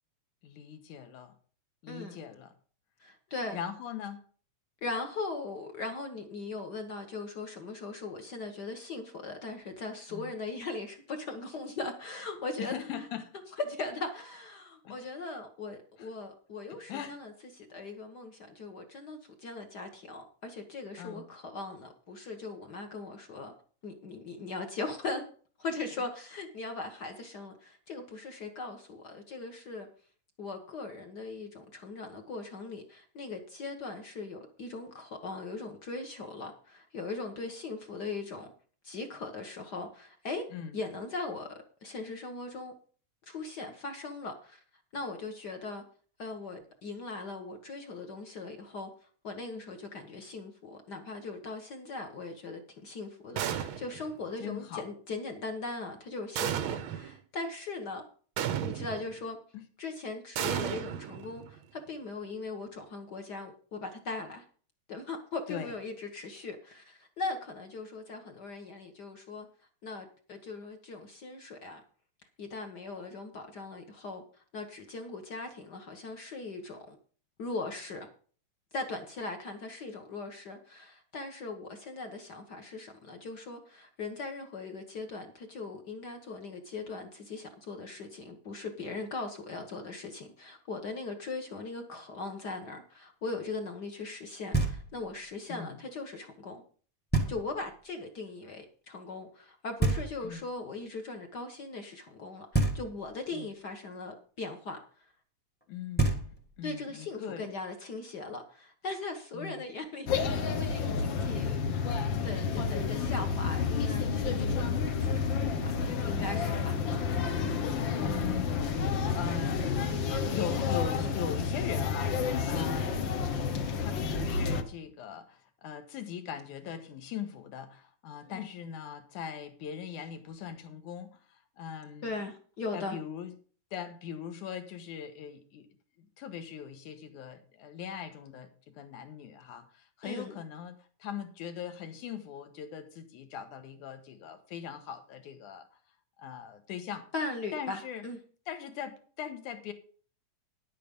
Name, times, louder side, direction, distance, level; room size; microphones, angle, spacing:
voice 1, 0.4-1.3 1.8-2.5 3.5-4.2 10.1-10.3 12.6-13.4 14.8-15.1 16.0-16.1 16.9-17.2 21.0-21.2 40.5-40.8 54.4-54.9 59.5-59.7 65.5-65.7 95.5-95.8 100.2-100.5 103.3-103.5 105.7-107.5 109.3-109.6 110.9-111.1 118.0-118.7 119.1-119.9 120.3-123.1 123.8-132.2 132.7-133.3 133.7-135.7 136.0-145.7 146.2-147.1 147.5-148.1 148.5-149.7, left 8 dB, 85° left, 2.7 m, -40 dB
voice 2, 3.0-3.6 4.8-12.7 13.6-17.3 17.6-23.5 23.8-25.2 25.6-29.9 30.4-38.5 38.8-40.4 40.7-42.7 43.3-44.6 44.9-45.8 46.2-48.9 49.2-58.0 58.6-59.4 59.8-64.4 64.9-69.5 69.8-71.8 72.4-74.2 74.5-77.0 77.4-78.1 78.7-96.6 97.3-104.8 106.6-111.6 112.2-116.8 128.2-128.4 132.0-133.0 140.0-140.4 147.1-148.2, left 3 dB, 50° left, 1.2 m, -39 dB
sound 1, 53.4-54.1 56.4-57.1 58.4-59.1 60.4-61.6, right 9 dB, 75° right, 1.1 m, -33 dB
Knock, 94.5-95.2 97.1-97.8 99.8-100.6 102.5-103.3 105.6-105.7 106.0-106.8, right 2 dB, 5° left, 0.7 m, -30 dB
sound 2, 110.1-124.6, left 5 dB, 70° left, 1.1 m, -30 dB
10.5 x 8.4 x 5.3 m
omnidirectional pair, 3.5 m